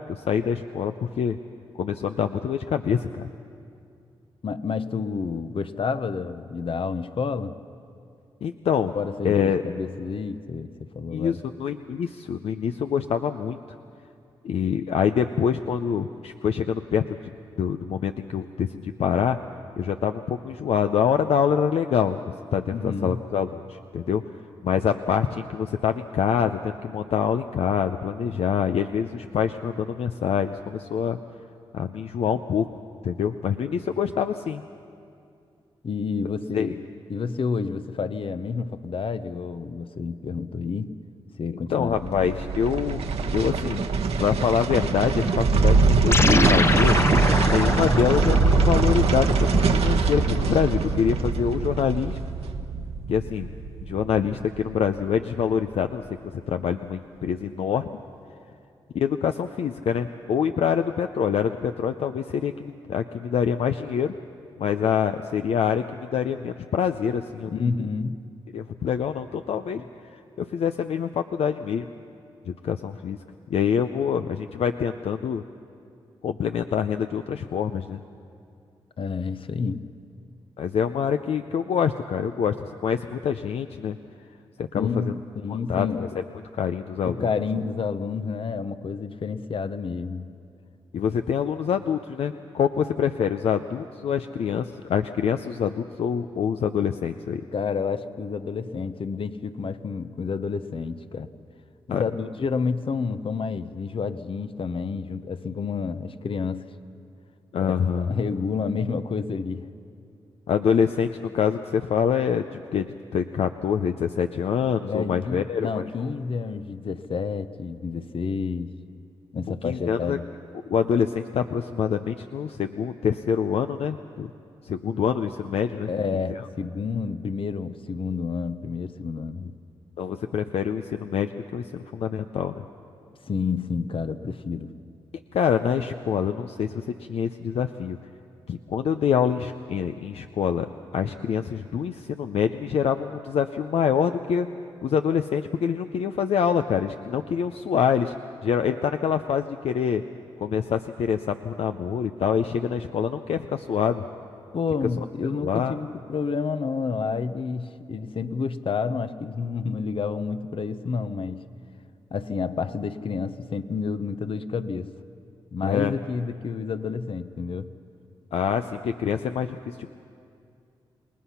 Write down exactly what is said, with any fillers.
Eu saí da escola porque começou a me dar muita dor de cabeça, cara. Mas, mas tu gostava de dar aula em escola? Então, Fora essas dores de é, cabeça aí que você, você falou agora. isso no início, no início eu gostava muito. E aí depois, quando foi chegando perto de- do, do momento em que eu decidi parar, eu já estava um pouco enjoado. A hora da aula era legal, você está dentro da sala Uhum. com os alunos, entendeu? Mas a parte em que você estava em casa, tendo que montar a aula em casa, planejar, e às vezes os pais te mandando mensagem, isso começou a, a me enjoar um pouco, entendeu? Mas no início eu gostava sim. E Eu você, sei. e você hoje, você faria a mesma faculdade, ou você me perguntou aí? Você Então, continua? rapaz, eu, eu assim, para falar a verdade, as faculdades que eu queria fazer, nenhuma delas é muito valorizada pelo financeiro aqui no Brasil. Eu queria fazer ou jornalismo, que assim, jornalista aqui no Brasil é desvalorizado, a não sei que você trabalha numa empresa enorme, e educação física, né? Ou ir para a área do petróleo. A área do petróleo talvez seria a que, a que me daria mais dinheiro, mas a, seria a área que me daria menos prazer, assim, eu não Uhum. seria muito legal não. Então talvez eu fizesse a mesma faculdade mesmo, de educação física. E aí eu vou, a gente vai tentando complementar a renda de outras formas, né? É isso aí. Mas é uma área que, que eu gosto, cara, eu gosto. Você conhece muita gente, né? Você acaba fazendo Sim, muito sim, contato, sim. recebe muito carinho dos O alunos. carinho dos alunos, né, é uma coisa diferenciada mesmo. E você tem alunos adultos, né? Qual que você prefere, os adultos ou as crianças? As crianças, os adultos ou, ou os adolescentes aí? Cara, eu acho que os adolescentes, eu me identifico mais com, com os adolescentes, cara. Os Ah, adultos geralmente são, são mais enjoadinhos também, junto- assim como as crianças. Parece que Aham. regulam a mesma coisa ali. Adolescente, no caso que você fala, é tipo que de ter quatorze, dezessete anos, ou É, mais quinze, velho, ou não, mais novo. quinze a uns dezessete, dezesseis, Com nessa faixa quinze anos, etária. é- o adolescente está aproximadamente no segundo, terceiro ano, né? Do segundo ano do ensino médio, né? quinze É, anos. segundo, primeiro, segundo ano, primeiro, segundo ano. Então você prefere o ensino médio do que o ensino fundamental, né? Sim, sim, cara, eu prefiro. E cara, na escola, eu não sei se você tinha esse desafio, que quando eu dei aula em, es- em- em escola, as crianças do ensino médio me geravam um desafio maior do que os adolescentes, porque eles não queriam fazer aula, cara, eles não queriam suar, eles, geral- ele tá naquela fase de querer começar a se interessar por namoro e tal, aí chega na escola, não quer ficar suave, fica Pô, só no eu nunca tive celular. problema não. Lá eles, eles sempre gostaram, acho que eles não, não ligavam muito pra isso não, mas assim, a parte das crianças sempre me deu muita dor de cabeça. Mais do que, É. do que os adolescentes, entendeu? Ah, sim, porque criança é mais difícil de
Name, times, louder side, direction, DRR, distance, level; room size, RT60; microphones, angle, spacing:
voice 1, 0.1-1.4 1.8-3.3 8.4-8.9 9.2-9.6 11.1-13.6 14.4-17.0 17.6-19.4 19.8-22.2 22.5-24.2 24.6-31.2 31.7-32.7 33.0-34.6 36.5-36.7 41.7-43.0 43.3-43.8 44.2-45.8 46.0-47.0 47.5-52.2 53.1-53.5 53.8-56.0 56.3-57.9 58.9-64.1 64.6-67.5 68.5-69.8 70.1-71.9 72.5-73.2 73.5-75.4 76.2-78.0 80.6-84.0 84.6-85.1 85.7-86.1 86.5-87.3 90.9-97.4 101.9-102.0 107.5-108.1 110.5-112.9 113.1-116.1 119.6-120.2 120.7-124.3 124.6-126.4 130.0-132.6 135.3-138.0 138.5-140.7 140.9-144.5 144.8-148.1 148.4-150.0 150.4-154.0 155.3-155.8 165.6-165.9 168.3-169.9, left 7 dB, 75° left, 8 dB, 0.6 m, -25 dB
voice 2, 4.4-7.6 8.9-11.4 22.7-23.2 35.8-36.8 37.1-40.9 41.4-42.3 67.5-68.2 69.8-69.9 79.0-79.9 84.8-86.2 87.0-90.3 97.5-101.3 101.9-106.7 107.6-107.7 108.1-109.7 114.9-118.8 119.3-120.3 125.9-129.5 133.3-134.7 154.5-161.4 162.1-164.9 165.5-167.7, left 5 dB, 60° left, 12 dB, 0.9 m, -29 dB
sound 1, 41.9-55.1 55.4-55.5, right 4 dB, 75° right, 1.2 m, -23 dB
sound 2, 46.1-50.8, left 2 dB, 25° left, 0.7 m, -25 dB
28.5 x 19.0 x 5.8 m, 2.4 s
cardioid pair, 55°, 10 cm